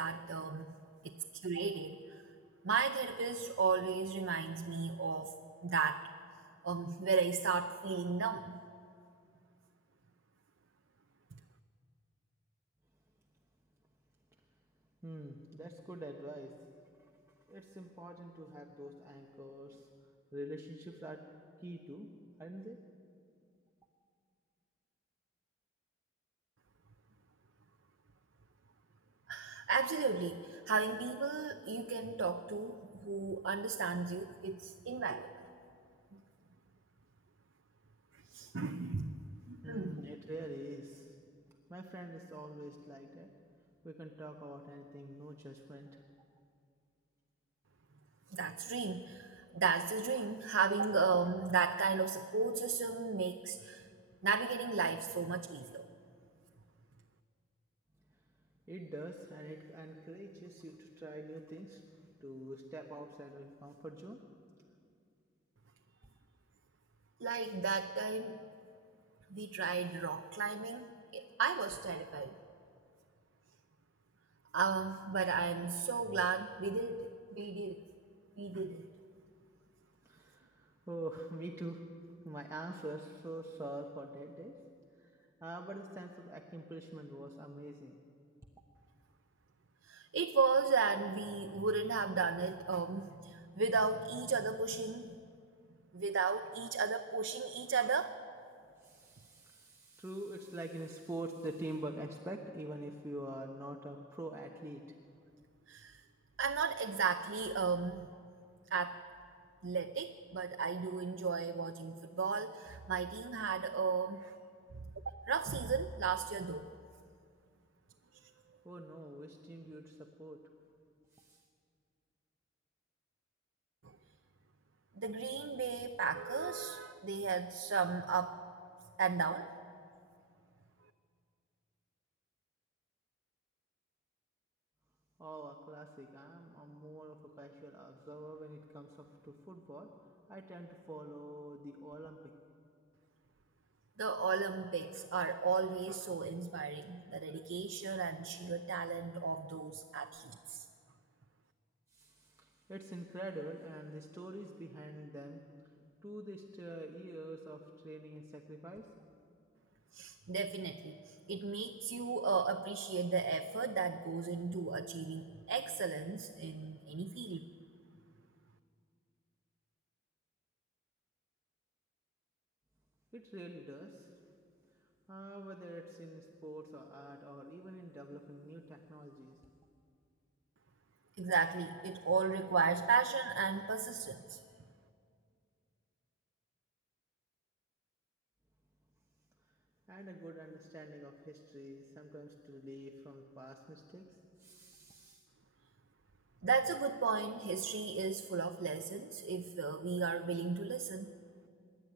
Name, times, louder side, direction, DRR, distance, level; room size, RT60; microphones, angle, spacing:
voice 1, 0.0-2.2 2.6-5.3 5.6-6.1 6.6-8.6 11.3-11.4 29.3-35.5 36.1-36.2 38.3-39.2 39.5-40.0 48.3-53.9 54.2-55.8 67.2-68.4 69.3-72.3 74.5-77.8 78.4-78.8 89.9-95.2 95.9-98.1 105.7-106.0 106.4-108.1 108.7-109.0 109.6-114.3 115.3-116.7 123.8-124.0 125.0-128.3 129.0-129.5 144.0-150.7 159.9-167.4 181.2-184.4 196.4-201.1, right 5 dB, 80° right, 6 dB, 0.7 m, -35 dB
voice 2, 15.0-16.7 17.0-19.9 20.3-21.2 21.6-22.1 22.4-22.8 39.6-41.2 41.7-43.3 43.8-46.1 58.1-58.2 58.7-64.2 80.0-81.8 82.2-84.6 85.0-87.9 98.8-105.0 118.6-120.4 121.1-121.4 135.2-139.9 140.3-142.2 151.9-155.7 156.0-158.9 173.1-174.2 174.8-179.4 189.5-189.6 189.9-195.2, right 1 dB, 15° right, 0 dB, 1.0 m, -47 dB
25.0 x 11.5 x 9.3 m, 2.3 s
head